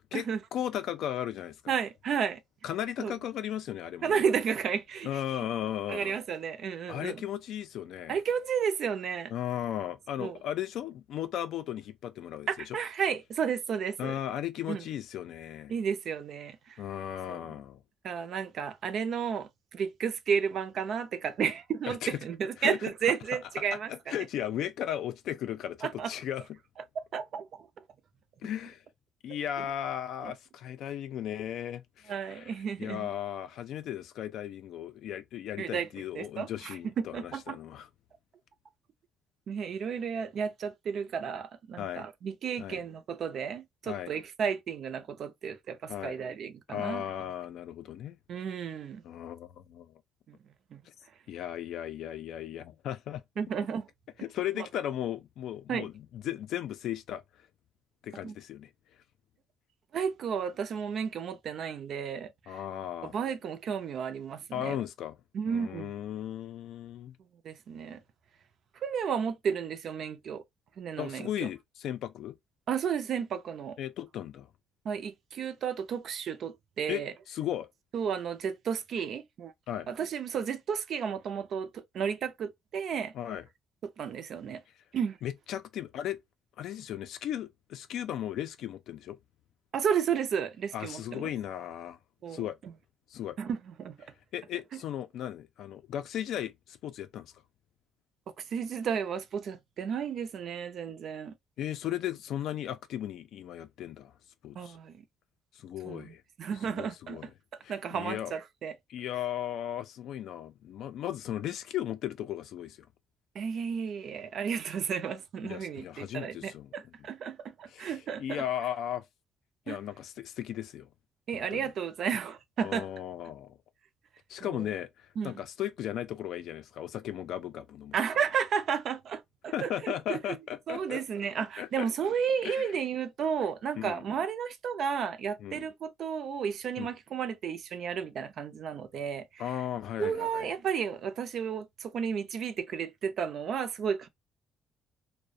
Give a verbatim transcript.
結構高く上がるじゃないですか。はい、はい。かなり高く上がりますよね、あれもね。かなり高い、うんうん上がりうんますよね。うんうんあれうん。気持ちいいですよね。あれ気持ちいいですよね。ああ、あの、そう。あれでしょモーターボートに引っ張ってもらうやつでしょはい、そうです、そうです。ああ、あれ気持ちいいうん。ですよね。いいですよね。あそう。だからなんか、あれのビッグスケール版かなって勝手にあ、思ってちょっるんですけど、全然違いますかね。といや、上から落ちてくるからちょっと違う。いやー、スカイダイビングね。はいやい。ー、初めてでスカイダイビングをや、やりたいっやりたいってていう女ことですか子と話したのは。ね、いろいろや、やっちゃってるから、なんはい、か未経はい、験のことで、ちょっとエはい、キサイティングなことって言うと、やっぱスカイはい。ダイビングかな。あー、なるほどね。うん。あーうんいやいやいやいやいや。それできたらもう、もう、もうはい。ぜ、全部制したって感じですよね。バイクは私も免許持ってないんで、あバイクも興味はありますあ、あるんでね。すか。ううーん。ん。そうですね。船は持ってるんですよ、免許。船のあ、す免許。ごい船舶あ、そうです、船舶の。えー、取ったんだ。はい、一級とあと特殊取っえ、て、すごい。と、あの、ジェットスキー。うんはい。私、そう、ジェットスキーがもともとと乗りたくってはい。取ったんですよね。うんめっちゃアクティブ。あれ、あれですよね。スキュー、スキューバもレスキュー持ってるんでしょあ、そうです、そうです。レスキあ、ュー持っすごいてます。なー。すごい。そう。すごい。え、え、その、なんで、あの、学生時代スポーツやったんですか学生時代はスポーツやってないですね、全然。えーそれでそんなにアクティブに今やってんだ、スポーツ。はい。すごい。そうなんです。すごい、すごい。なんかハいや、マっちゃって。いやー、すごいな。ま、まずそのレスキューを持ってるところがすごいですよ。えいえいえいえ、ありがとうございます。そんいや、すいや、な風に言っていただいて。初めてですよ。うんいやー、いや、なんかすて、素敵ですよ。え、本当に。ありがとうございます。あーしかもそう。ね、うん。なんかストイックじゃないところがいいじゃないですか。お酒もガブガブ飲むし。そうですね。あ、でもそういう意味で言うと、なんかうん、周りの人がやっうん、てることを一緒にうん。巻き込まれて一緒にやるみたいな感じなので、ああ、はいはい人はいはい。がやっぱり私をそこに導いてくれてたのはすごい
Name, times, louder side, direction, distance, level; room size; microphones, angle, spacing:
voice 1, 0.1-1.7 2.6-4.2 5.0-6.1 6.9-8.2 9.3-12.8 14.0-15.7 16.8-17.8 21.9-22.2 22.6-22.9 23.7-26.6 28.4-28.8 29.2-37.9 41.8-42.1 42.6-42.8 43.9-44.1 45.9-46.2 46.7-48.2 49.0-49.9 51.3-53.2 54.2-57.2 58.0-58.7 62.5-63.1 64.5-65.2 65.5-67.2 71.0-72.4 73.8-74.5 76.9-77.0 77.3-77.7 79.7-79.9 83.1-83.4 85.2-86.2 86.6-89.2 90.7-92.0 92.3-92.6 93.1-93.4 94.3-97.3 101.6-104.1 104.4-104.8 105.5-106.2 106.7-107.3 107.6-108.3 108.9-112.8 115.4-116.7 117.7-119.0 119.7-120.9 121.3-121.7 122.6-123.6 124.3-128.0 129.5-131.0 131.4-131.9 132.4-132.7 133.8-134.0 135.4-135.7 136.8-136.9 139.4-140.5, left 11 dB, 70° left, 0.4 m, -36 dB
voice 2, 1.7-2.4 3.0-3.1 4.0-5.1 5.9-7.2 8.1-9.3 10.2-10.4 12.5-14.2 14.7-14.8 15.7-16.8 17.3-17.5 18.0-24.1 25.8-26.1 27.0-27.7 29.6-29.7 30.2-30.3 32.1-33.1 35.6-35.9 36.1-37.6 39.5-47.0 48.3-49.0 50.3-50.4 50.7-50.8 53.4-53.9 54.5-54.7 55.7-55.9 58.2-58.3 59.9-62.6 63.1-64.8 65.3-65.9 67.4-68.0 68.8-70.4 70.8-71.5 72.7-73.8 74.8-77.1 77.9-79.5 79.9-83.1 83.8-84.6 84.9-85.2 89.7-91.3 92.2-92.7 93.4-94.0 94.7-94.8 98.5-101.3 104.6-105.0 105.8-106.1 106.4-107.3 107.7-108.7 113.3-118.4 119.7-119.8 121.3-122.9 124.4-124.6 125.2-125.4 127.9-130.4 130.7-139.4 140.0-144.1, right 7 dB, 55° right, 0.4 m, -33 dB
2.3 x 2.1 x 2.6 m
cardioid pair, 145°, 0 cm